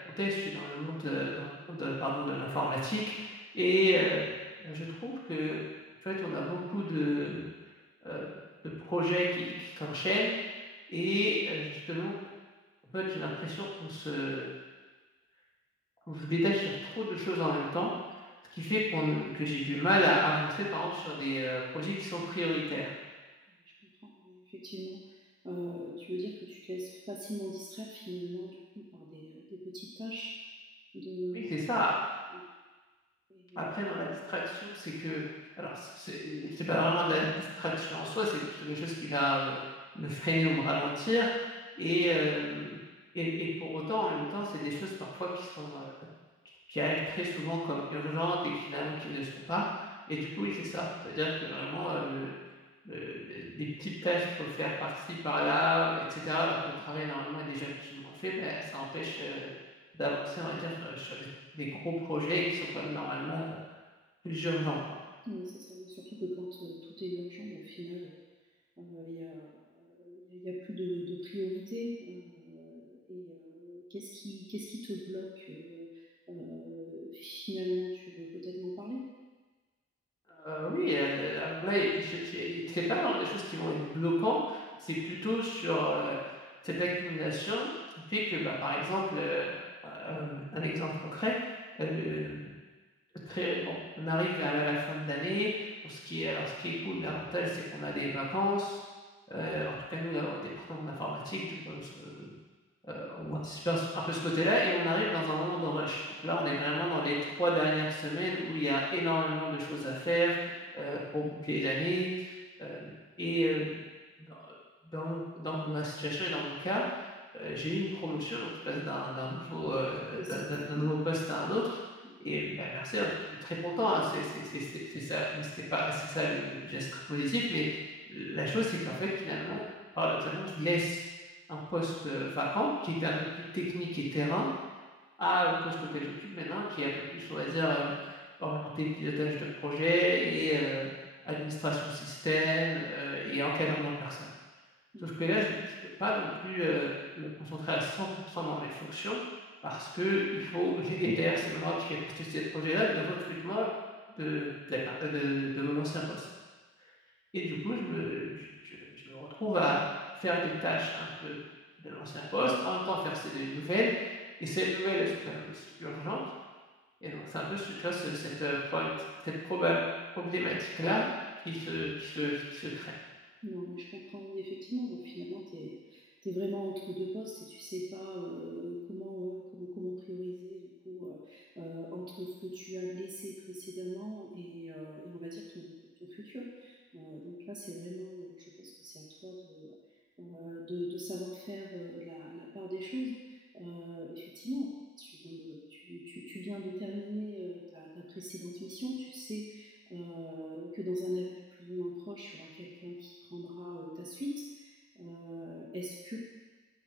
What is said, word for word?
contexte, je suis dans le monde, heu, dans le monde, heu, pardon, de l'informatique et heu, je trouve qu'en fait, on a beaucoup de, heu, de projets qui qui s'enchaînent et heu, justement, en fait, j'ai l'impression qu'on se qu'on se détache sur trop de choses en même temps, ce qui fait qu'on que j'ai du mal à avancer, par exemple, sur des, heu, projets qui sont prioritaires. Ouais, je comprends, oui, effectivement. Heu, tu veux dire que tu te laisses facilement distraire finalement du coup par des, heu, des petites tâches de Oui, c'est ça. ouais et Après, dans la distraction, c'est que alors c'est c'est pas vraiment de la distraction en soi, c'est plutôt quelque chose qui va, heu, me freiner ou me ralentir et hem et et pour autant, en même temps, c'est des choses parfois qui sont, heu, qui qui arrivent très souvent comme urgentes et finalement qui ne le sont pas et du coup, oui, c'est ça. C'est-à-dire que vraiment, heu, le le des petites tâches qu'il faut faire par-ci par-là et cetera, alors que le travail normalement est déjà plus ou moins fait, beh, ça empêche, heu, d'avancer, on va dire, heu, sur des des gros projets qui sont quand même normalement, heu, plus urgents, quoi. oui, c'est ça, oui, surtout que quand, heu, tout est urgent, au final, heu, il y a, heu, il y a plus de de priorité, heu et heu, qu'est-ce qui qu'est-ce qui te bloque, heu heu, finalement? Tu veux peut-être m'en parler? Heu, oui, heu, après j'ai j'ai c'est pas vraiment des choses qui vont être bloquants, c'est plutôt sur, heu, cette accumulation qui fait que, bah, par exemple, heu, hem, un exemple concret, heu, très bon, on arrive vers la la fin de l'année, pour ce qui est alors ce qui est cool, l'avantage, c'est qu'on a des vacances, heu, en tout cas nous dans le département de l'informatique, du coup, se heu, on anticipe un un peu ce côté-là et on arrive dans un moment de rush. Donc là, on est vraiment dans les trois dernières semaines où il y a énormément de choses à faire, heu, pour boucler l'année, hem et hem, dans dans dans ma situation et dans mon cas, heu, j'ai eu une promotion, donc je passe d'un d'un nouveau, heu, d'un d'un d'un nouveau poste à un autre et bah, merci, hein, je suis très content, hein, c'est c'est c'est c'est c'est ça, mais c'était pas c'est ça le geste positif, mais la chose, c'est qu'en fait, finalement, paradoxalement, je laisse un poste, heu, vacant qui était un peu plus technique et terrain à un poste auquel j'occupe maintenant qui est un peu plus, on va dire, hem, orienté pilotage de projet et heu, administration système, heu et encadrement de personnes. Sauf que là, je je peux pas non plus, heu, me concentrer à cent pour cent dans mes fonctions parce qu'il faut j'ai des derrière, c'est moi qui fais tous ces projets-là de recrutement de de la per de de mon ancien poste et du coup, je me je je je me retrouve à faire des tâches un peu de l'ancien poste, en même temps faire celles des nouvelles et ces nouvelles, elles sont quand même plus urgentes et donc c'est un peu ce tu vois, ce cette, heu, problém cette proba problématique-là qui se qui se qui se crée. Non, mais je comprends, oui, effectivement, donc finalement, tu es tu es vraiment entre deux postes et tu sais pas, heu, comment, heu, comment comment prioriser du coup, heu heu, entre ce que tu as laissé précédemment et heu et on va dire ton ton futur. Heu, donc là, c'est vraiment, heu, je pense que c'est à toi de, heu, de de savoir faire, heu, la la part des choses. Heu, effectivement, tu viens de tu tu tu viens de terminer, heu, ta ta précédente mission. Tu sais, heu, que dans un avenir plus ou moins proche, il y aura quelqu'un qui prendra, heu, ta suite. Heu, est-ce que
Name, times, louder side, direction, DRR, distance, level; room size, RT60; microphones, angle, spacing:
voice 1, 0.2-4.3 4.6-5.6 6.0-7.4 8.0-8.3 8.8-10.4 10.9-12.2 12.9-14.5 16.1-17.9 18.5-22.9 31.3-32.0 33.6-35.2 35.6-39.6 39.9-42.8 43.1-45.9 46.7-52.3 52.8-59.5 59.9-61.3 61.5-63.6 64.2-65.0 80.4-87.7 88.1-89.5 89.8-91.4 91.8-92.5 93.3-98.8 99.3-102.3 102.9-113.8 114.3-114.6 114.9-116.9 117.3-121.8 122.2-123.1 123.4-127.6 128.1-129.6 129.9-131.0 131.5-134.5 135.2-140.9 141.2-144.3 145.0-149.2 149.6-153.7 154.2-156.3 157.3-159.8 160.2-161.4 161.8-166.2 167.0-168.9 169.2-169.8 170.2-171.1 171.4-172.9, equal, 20° left, -4 dB, 1.8 m, -32 dB
voice 2, 24.0-30.4 30.9-31.5 32.3-32.4 33.3-33.7 56.9-57.0 65.2-68.2 68.8-79.0 120.1-120.4 120.7-120.8 122.0-122.1 143.2-143.4 144.9-145.0 173.4-185.7 186.0-189.7 190.2-194.7 195.0-206.2, equal, 20° right, -4 dB, 1.4 m, -41 dB
10.0 x 9.9 x 3.8 m, 1.3 s
head